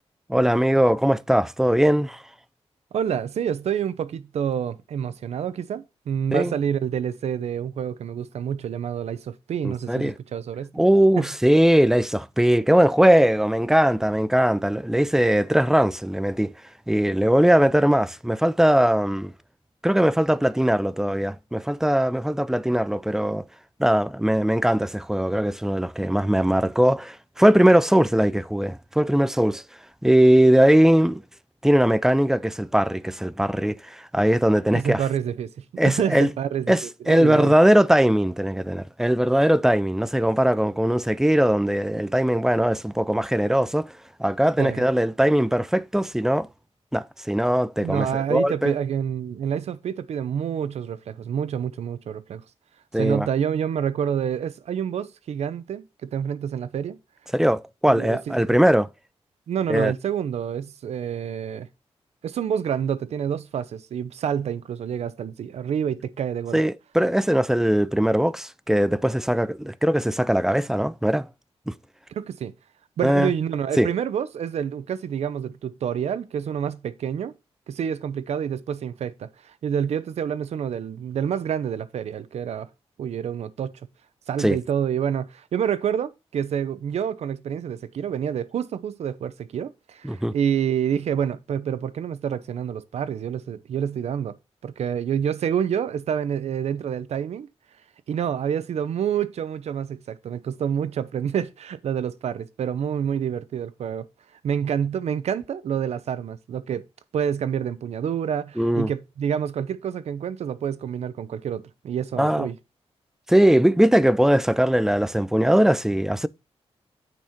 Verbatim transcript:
Hola amigo, ¿cómo estás? ¿Todo bien? Hola, sí, estoy un poquito emocionado quizá. Mm, Va a ¿Sí? salir el D L C de un juego que me gusta mucho llamado Lies of P. ¿En No sé si has serio? escuchado sobre esto. Uh, sí, la hizo Speed, qué buen juego, me encanta, me encanta. Le le hice tres runs, le metí. Y le volví a meter más. Me falta, mm, creo que me falta platinarlo todavía. Me falta, me falta platinarlo, pero nada, me, me encanta ese juego. Creo que es uno de los que más me marcó. Fue el primero Souls-like que jugué. Fue el primer Souls. Y de ahí tiene una mecánica que es el parry, que es el parry. Ahí es donde tenés que Ese parry es difícil. Es Ese el, parry es es difícil, el sí. verdadero timing tenés que tener. El verdadero timing. No se compara con, con un Sekiro donde el timing, bueno, es un poco más generoso. Acá tenés que Ajá. darle el timing perfecto, si no, no, si no te No, comes el ahí te pi- golpe. aquí en, en Lies of P te piden muchos reflejos, muchos, muchos, muchos reflejos. Se Sí, nota, ma- yo, yo me recuerdo de... Es, hay un boss gigante que te enfrentas en la feria. ¿Serio? ¿Cuál? Eh, Eh, sí, ¿el primero? no, no, no, Eh, el segundo es, eh, es un boss grandote, tiene dos fases y salta incluso, llega hasta el, sí, arriba y te cae de golpe. sí, pero ese no es el primer box, que después se saca, creo que se saca la cabeza, ¿no? ¿No era? Creo que sí. Bueno, Eh, y no, no, el sí. primer boss es del, casi digamos del tutorial, que es uno más pequeño, que sí es complicado y después se infecta. Y del que yo te estoy hablando es uno del, del más grande de la feria, el que era, uy, era uno tocho, salta y Sí. todo. Y bueno, yo me recuerdo que se, yo con la experiencia de Sekiro venía de justo, justo de jugar Sekiro. Ujú. Y dije, bueno, pe- pero ¿por qué no me está reaccionando los parries? Yo les, yo le estoy dando. Porque yo, yo, según yo, estaba en, eh, dentro del timing. Y no, había sido mucho, mucho más exacto. Me costó mucho aprender lo de los parries, pero muy, muy divertido el juego. Me encantó, me encanta lo de las armas, lo que puedes cambiar de empuñadura y Mm. que, digamos, cualquier cosa que encuentres lo puedes combinar con cualquier otra. Y eso, Ah, uy. sí, vi- viste que podés sacarle la- las empuñaduras y hacer.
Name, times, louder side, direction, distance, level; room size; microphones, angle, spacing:
voice 1, 0.3-2.2 6.3-6.5 9.6-10.1 10.7-16.5 16.9-19.3 19.8-23.4 23.8-29.6 30.0-31.2 31.6-35.0 35.8-36.3 36.7-46.5 46.9-48.7 52.9-53.3 57.3-58.9 59.7-59.9 66.5-71.3 71.7-71.8 73.0-73.3 73.8-73.9 84.4-84.6 90.0-90.3 108.6-108.9 112.2-112.5 113.3-116.3, right 1 dB, 5° right, 0.4 m, -20 dB
voice 2, 2.9-10.7 11.2-11.3 34.7-37.5 44.6-44.8 47.8-52.4 53.0-57.0 57.9-58.6 59.5-61.7 62.2-66.6 72.1-72.5 73.0-77.3 77.7-82.7 83.0-83.7 84.3-94.3 94.6-97.5 98.1-104.1 104.4-106.8 107.1-112.5, right 8 dB, 85° right, 0.8 m, -28 dB
9.2 x 5.5 x 4.3 m
wide cardioid pair, 120°, 11 cm